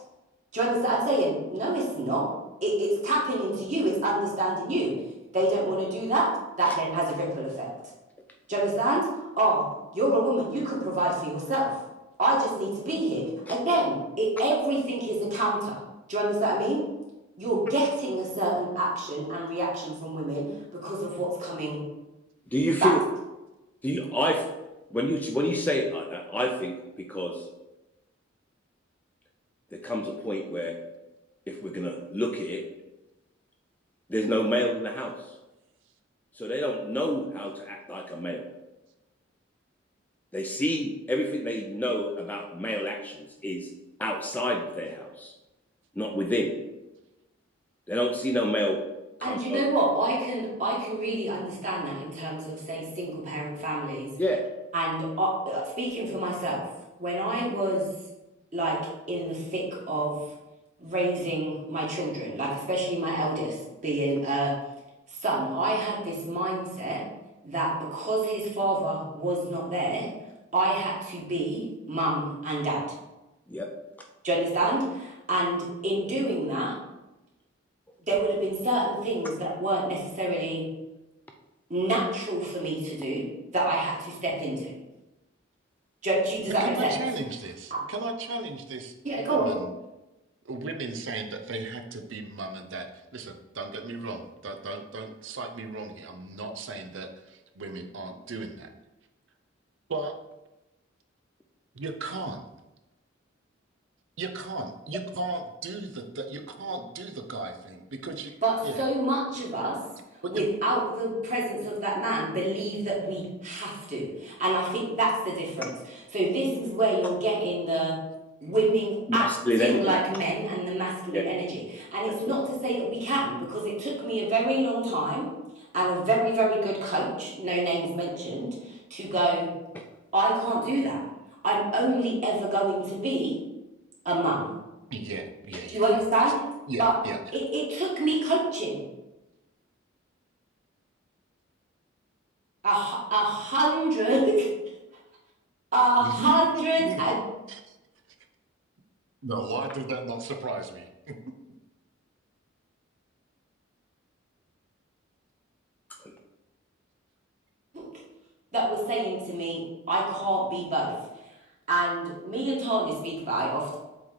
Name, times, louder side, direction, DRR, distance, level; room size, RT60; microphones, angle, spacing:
voice 1, 0.5-2.3 2.6-4.9 5.3-6.3 6.6-7.7 8.5-9.7 9.9-11.8 12.2-15.8 16.1-16.8 17.4-21.8 22.8-22.9 49.2-54.1 54.7-56.6 57.0-57.9 58.5-58.8 59.1-60.2 60.8-63.6 63.8-64.5 65.2-67.0 67.4-70.1 70.5-72.8 74.2-76.7 78.0-80.6 81.7-83.3 83.5-84.7 86.0-86.9 87.7-87.8 89.0-89.5 108.4-109.8 110.3-117.9 118.4-119.3 119.6-125.3 125.7-129.5 130.1-131.0 131.4-133.4 134.0-134.5 135.7-136.4 136.8-136.9 137.3-138.8 142.6-144.5 145.7-147.2 157.7-157.9 158.5-160.9 161.7-163.8, right 1 dB, 40° right, -4 dB, 1.8 m, -27 dB
voice 2, 22.5-23.0 23.8-24.4 24.9-27.4 29.7-30.8 31.5-32.6 34.1-35.1 36.4-38.4 40.3-43.7 44.0-45.3 46.0-46.5 47.9-48.8 49.2-49.6 54.2-54.4 73.5-73.7 119.1-120.0 121.1-121.2 122.1-122.4 156.0-156.1, equal, 10° left, 2 dB, 0.5 m, -28 dB
voice 3, 86.6-89.7 90.4-98.7 99.9-100.2 101.7-102.4 104.2-108.3 108.6-108.9 110.2-110.5 134.9-136.0 136.7-137.2 146.0-147.2 147.5-147.8 149.2-151.2, right 3 dB, 80° right, 6 dB, 0.7 m, -35 dB
7.7 x 3.2 x 3.9 m, 0.99 s
head